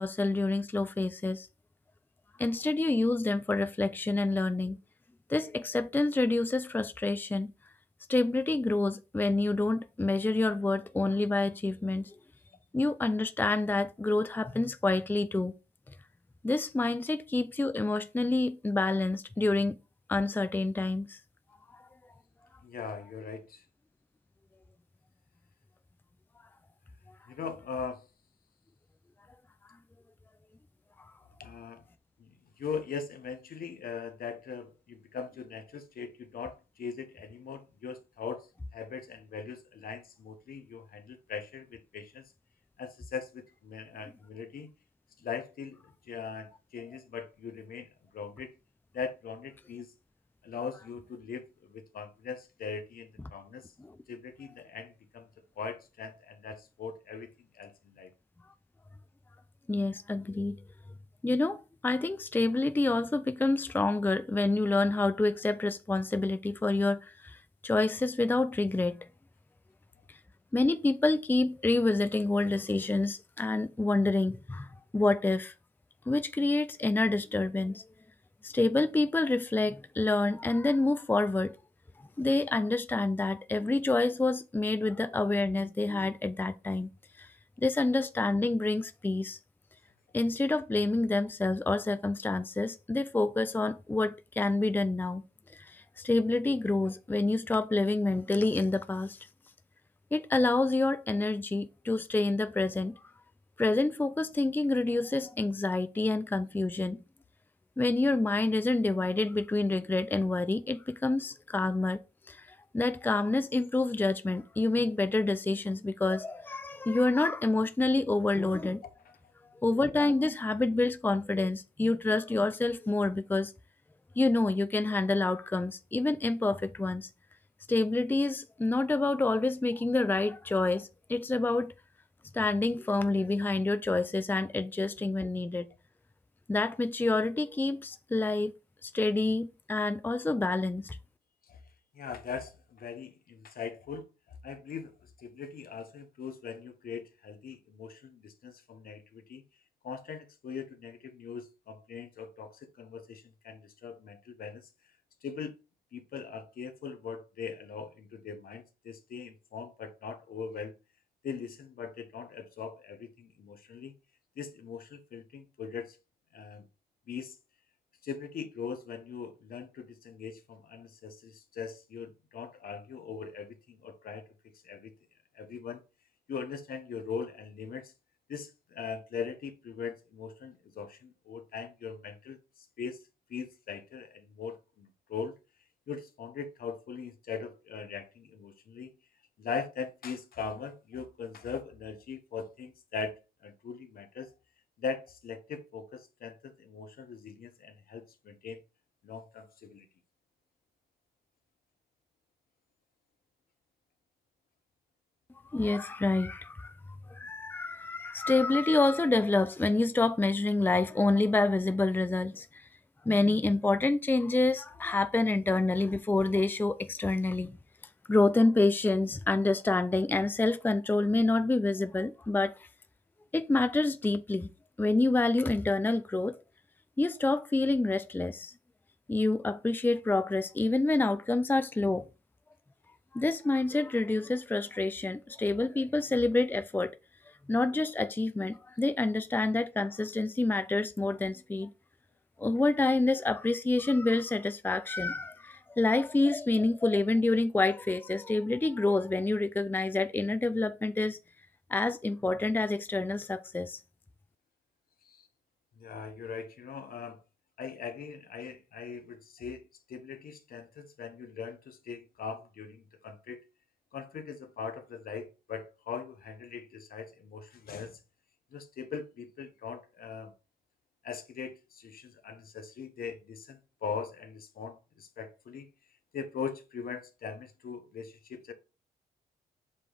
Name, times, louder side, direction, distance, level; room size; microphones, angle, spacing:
voice 1, 0.0-1.5 2.4-4.8 5.3-7.5 8.1-12.2 12.7-15.5 16.4-19.8 20.1-21.2 21.7-21.9 53.8-53.9 59.7-60.6 61.2-69.0 70.5-75.5 76.1-77.8 78.4-81.6 82.2-86.9 87.2-87.3 87.6-89.4 90.1-95.2 95.5-99.3 100.1-102.9 103.6-107.0 107.8-112.0 112.3-118.8 119.6-123.5 124.2-127.1 127.7-131.7 132.3-135.7 136.5-138.5 138.8-141.0 205.5-206.7 207.1-212.7 213.1-217.6 218.1-222.7 223.3-224.5 224.8-226.4 227.0-228.5 229.1-232.1 233.1-237.0 237.5-241.7 242.4-251.2 251.7-253.8, left 2 dB, 10° left, 0.5 m, -28 dB
voice 2, 22.6-23.6 27.3-28.1 31.4-31.8 32.2-38.5 38.7-42.3 42.8-44.7 45.2-48.5 48.9-49.9 50.4-53.7 54.1-55.3 55.6-58.1 141.5-141.6 141.9-149.4 149.8-154.7 155.2-155.5 155.9-160.7 161.2-163.9 164.4-166.0 166.3-166.6 167.1-167.4 168.0-174.3 174.6-174.9 175.3-175.8 176.3-177.9 178.3-182.4 182.8-183.0 183.3-185.4 185.9-188.9 189.4-194.3 194.8-198.6 199.0-199.8 255.0-255.3 255.8-257.2 257.6-259.6 259.9-263.4 263.9-268.0 268.5-270.3 271.0-275.7 276.1-278.5, left 6 dB, 60° left, 1.1 m, -40 dB
7.6 x 3.2 x 3.9 m
supercardioid pair, 50°, 17 cm